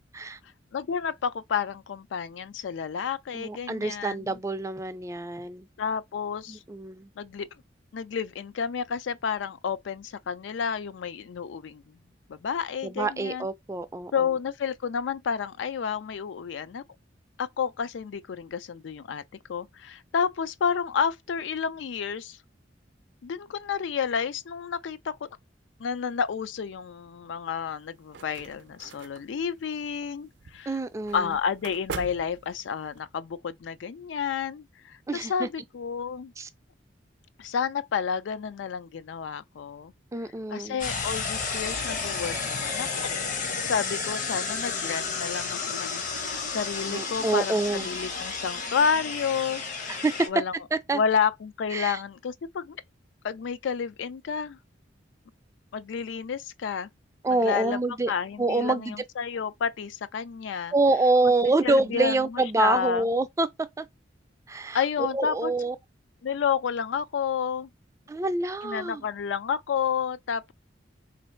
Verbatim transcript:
Maghanap ako parang companion sa lalaki, Oh, ganyan. understandable naman 'yan. Tapos Mm. nag-li nag-live-in kami kasi parang open sa kanila yung may inuuwing babae, Babae, ganyan. opo, oo. So, na-feel ko naman parang, "Ay wow, may uuwian ako." Ako kasi hindi ko rin kasundo yung ate ko. Tapos parang after ilang years, dun ko na-realize nung nakita ko na na nauso yung mga nagva-viral na solo living, ah, Mm. a day in my life as a nakabukod na ganyan. Tas sabi ko, sana pala ganun na lang ginawa ko. Mm. Kasi all these years nagwo-work naman ako. Sabi ko sana nag-rent na lang ako ng sarili Hmm, ko, parang oo. sarili kong sanctuaryo. Walang wala akong kailangan kasi 'pag 'pag may ka-live-in ka, maglilinis ka, Oo, maglalaba magdi ka, oo, hindi lang yung magdidip sa'yo pati sa kanya, Oo, doble magsisilbihan yung mo siya. trabaho. Ayun, tapos Oo. niloko lang ako, Hala! inanakan lang ako tap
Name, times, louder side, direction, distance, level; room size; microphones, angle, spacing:
voice 1, 0.7-4.4 5.8-6.6 7.2-7.5 7.9-12.0 12.3-13.5 14.1-16.8 17.4-19.2 19.5-22.4 23.2-25.2 25.8-30.7 31.1-36.3 37.4-39.9 40.5-43.2 43.6-50.0 50.3-50.5 50.9-52.8 53.2-54.6 55.7-56.9 57.3-57.8 58.1-60.7 61.6-63.0 64.7-65.5 66.2-67.7 68.6-70.5, left 6 dB, 80° left, 0.4 m, -30 dB
voice 2, 3.3-5.7 6.5-7.1 12.8-14.1 30.7-31.3 35.1-35.5 36.4-36.5 40.1-40.8 46.9-47.9 49.9-50.4 50.7-51.0 51.7-52.0 57.2-58.1 58.4-59.0 60.7-63.9 64.5-65.8 68.1-69.0, right 2 dB, 15° right, 0.3 m, -26 dB
sound 1, 27.7-33.0, right 5 dB, 75° right, 0.5 m, -43 dB
sound 2, 40.8-50.3, left 5 dB, 45° left, 0.8 m, -32 dB
3.1 x 2.6 x 4.3 m
head